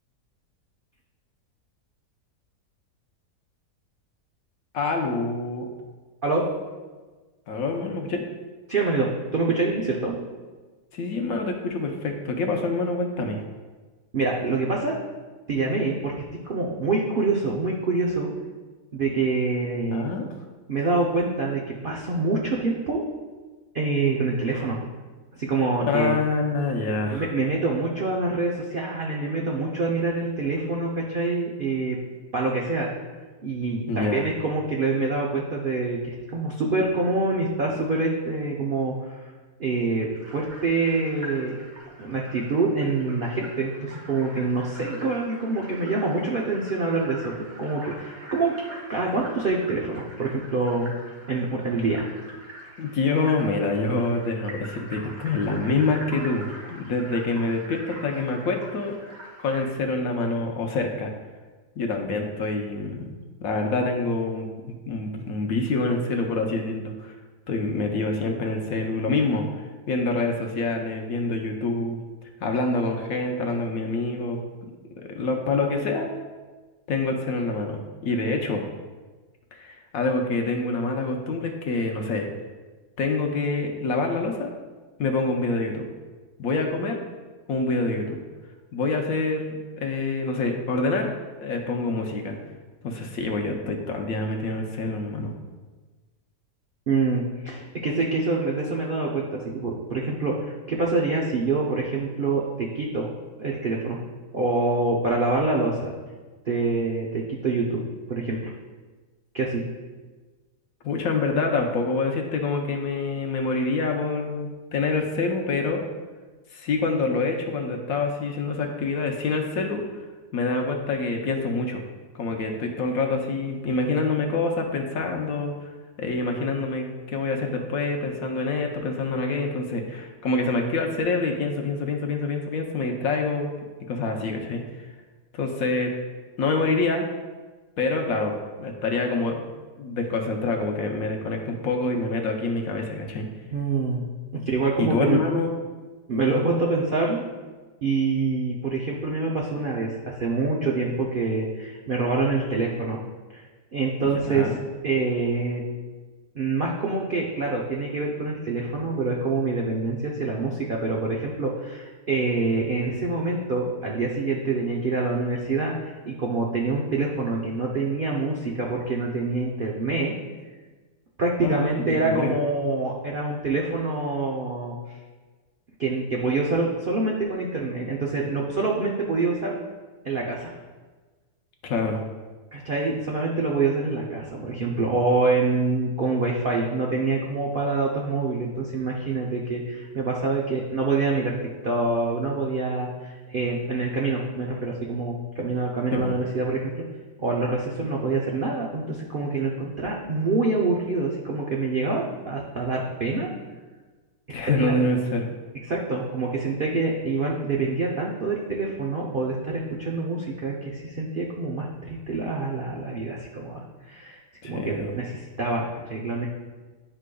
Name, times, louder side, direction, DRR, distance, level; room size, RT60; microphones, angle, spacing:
voice 1, 4.7-5.7 7.5-8.3 10.9-13.4 19.9-20.3 25.8-27.2 33.9-34.3 52.8-59.0 59.4-61.1 61.8-63.1 63.4-64.5 64.9-67.1 67.5-69.5 69.9-72.0 72.4-74.5 75.0-76.1 76.9-78.6 79.5-82.3 83.0-84.5 85.0-85.9 86.4-87.0 87.5-88.2 88.7-91.1 91.4-92.4 92.8-95.3 110.8-115.8 116.5-119.8 120.3-121.8 122.1-125.7 126.0-133.5 133.9-134.6 135.3-135.9 136.4-137.1 137.8-139.4 139.8-143.3 144.8-145.5 154.0-154.5 171.4-171.7 172.0-172.3 181.6-182.0 195.9-196.2 204.3-205.3 214.4-214.9, left 3 dB, 65° left, 3 dB, 1.0 m, -26 dB
voice 2, 8.7-10.2 14.1-15.0 15.5-16.1 16.4-18.3 18.9-20.0 20.7-23.0 23.7-24.8 25.3-26.2 27.1-32.0 32.3-32.9 33.4-39.2 39.6-41.6 42.0-48.5 48.9-50.9 51.3-52.1 96.9-103.1 103.4-104.0 104.3-105.9 106.4-107.8 108.1-108.5 109.3-109.6 143.5-144.0 144.3-145.2 146.1-147.2 147.8-153.0 153.3-153.4 153.7-155.6 156.3-170.1 171.2-175.0 175.8-179.5 180.0-180.6 182.5-191.3 191.6-196.8 197.2-203.3 204.4-204.7 205.7-216.3, right 3 dB, 70° right, -2 dB, 0.5 m, -26 dB
sound 1, 40.1-59.8, equal, 40° right, 1.4 m, -43 dB
9.9 x 4.8 x 2.2 m, 1.3 s
omnidirectional pair, 1.8 m